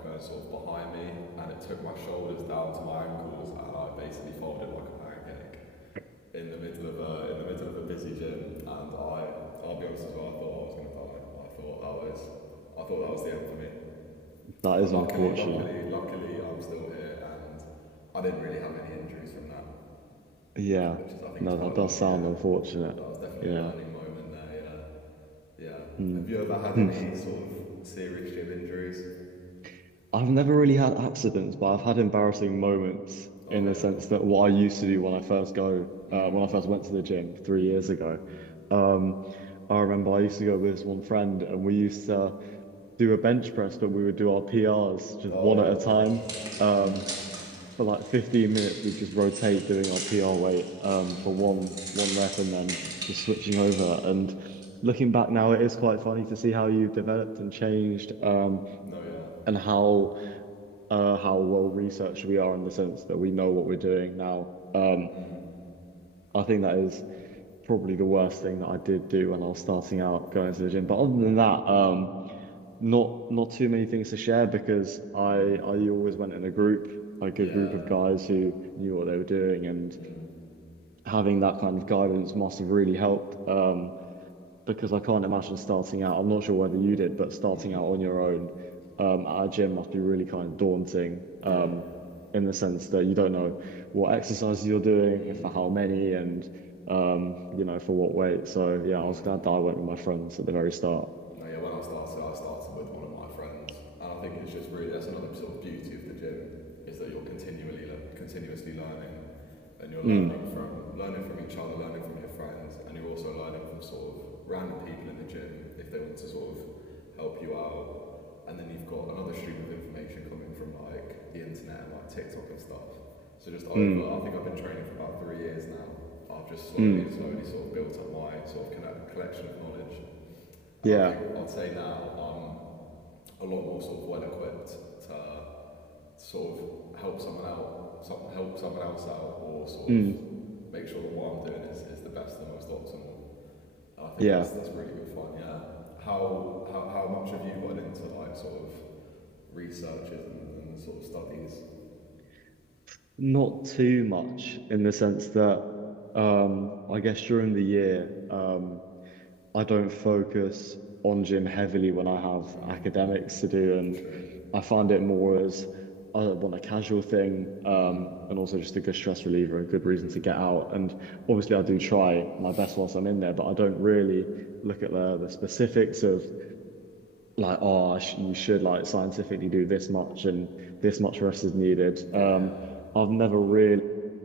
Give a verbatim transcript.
Uh, sort of behind me, and it took my shoulders down to my ankles, and I basically folded like a pancake in the middle of a in the middle of a busy gym. And I, I'll be honest as well, I thought I was going to die. I thought that was, I thought that was the end for me. That is luckily, unfortunate. Luckily, luckily, I'm still here, and I didn't really have any injuries from that. Yeah, is, no, that does sound yeah. unfortunate. That was definitely yeah. a learning moment there. Yeah, yeah. Mm. Have you ever had any sort of serious gym injuries? I've never really had accidents, but I've had embarrassing moments in the sense that what I used to do when I first go, uh, when I first went to the gym three years ago. Um, I remember I used to go with this one friend, and we used to do a bench press, but we would do our P Rs just oh. one at a time. Um, for like fifteen minutes, we'd just rotate doing our P R weight um, for one one rep, and then just switching over. And looking back now, it is quite funny to see how you've developed and changed. Um, no, yeah. And how uh, how well researched we are in the sense that we know what we're doing now. Um, I think that is probably the worst thing that I did do when I was starting out going to the gym. But other than that, um, not not too many things to share, because I I always went in a group, like a yeah. group of guys who knew what they were doing, and having that kind of guidance must have really helped. Um, because I can't imagine starting out. I'm not sure whether you did, but starting out on your own. Um, at a gym must be really kind of daunting um, in the sense that you don't know what exercises you're doing, for how many, and um, you know, for what weight. So yeah, I was glad that I went with my friends at the very start. No, yeah, when I started, I started with one of my friends, and I think it's just really, that's another sort of beauty of the gym, is that you're continually, continuously learning, and you're learning mm. from learning from each other, learning from your friends, and you're also learning from sort of random people in the gym if they want to sort of help you out. And then you've got another stream of information coming from like the internet and like TikTok and stuff. So just over, mm. I think I've been training for about three years now. I've just slowly, mm. slowly sort of built up my sort of collection of knowledge. And yeah. I think I'd say now I'm a lot more sort of well equipped to sort of help someone out, some, help someone else out, or sort of mm. make sure that what I'm doing is, is the best and most optimal. And I think yeah. that's, that's really good fun. Yeah. How, how how much have you got into like sort of researches and, and sort of studies? Not too much, in the sense that um, I guess during the year um, I don't focus on gym heavily when I have academics to do, and I find it more as I want a casual thing, um, and also just a good stress reliever, a good reason to get out. And obviously I do try my best whilst I'm in there, but I don't really look at the, the specifics of like, oh, you should like scientifically do this much and this much rest is needed. Um, I've never really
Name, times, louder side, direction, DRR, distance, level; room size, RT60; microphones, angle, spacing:
voice 1, 0.0-5.5 6.3-12.3 12.7-13.8 14.6-17.6 18.1-19.7 20.9-22.3 22.9-24.9 25.6-25.9 26.1-27.5 27.8-29.0 33.5-33.9 36.1-36.5 37.5-37.9 45.3-45.8 46.8-47.1 51.1-51.4 52.6-52.9 58.9-59.3 65.1-65.4 70.4-70.7 75.3-75.5 77.4-77.8 79.9-80.3 87.5-87.8 91.4-91.8 95.2-95.5 99.0-99.2 101.3-106.5 106.8-109.2 109.8-114.2 114.5-116.6 117.1-117.9 118.5-121.0 121.3-122.9 123.4-126.0 126.3-130.0 130.8-132.6 133.4-134.8 135.1-135.4 136.2-136.6 136.9-137.7 138.0-140.0 140.7-143.2 144.0-145.6 146.0-148.8 149.5-151.6 162.5-162.8 163.9-164.3 167.7-168.0 169.8-170.2 172.5-172.7 182.0-182.7, left 1 dB, 60° left, 1 dB, 2.1 m, -37 dB
voice 2, 14.6-15.6 20.6-21.0 21.4-23.0 23.4-23.7 26.0-26.3 26.8-26.9 29.6-29.8 30.1-33.2 33.5-38.2 38.7-39.1 39.7-42.3 43.0-46.2 46.6-47.0 47.8-52.8 53.1-54.6 54.8-58.6 59.5-60.4 60.9-64.5 64.7-65.1 66.3-67.0 67.7-72.1 72.8-76.8 77.2-79.9 81.1-83.2 83.5-83.9 84.7-88.5 89.0-91.8 92.3-96.4 96.9-101.1 110.0-110.3 123.8-124.0 126.8-127.1 130.8-131.1 139.9-140.1 144.2-144.5 153.2-155.6 156.1-158.8 159.5-160.7 161.0-164.0 164.5-165.7 166.1-174.3 174.6-176.2 177.4-180.5 180.8-182.5 182.9-183.8, right 4 dB, 50° right, 16 dB, 0.4 m, -25 dB
sound 1, 45.9-53.9 54.5-54.7, right 2 dB, 25° right, 2.2 m, -38 dB
20.0 x 11.0 x 6.1 m, 2.6 s
head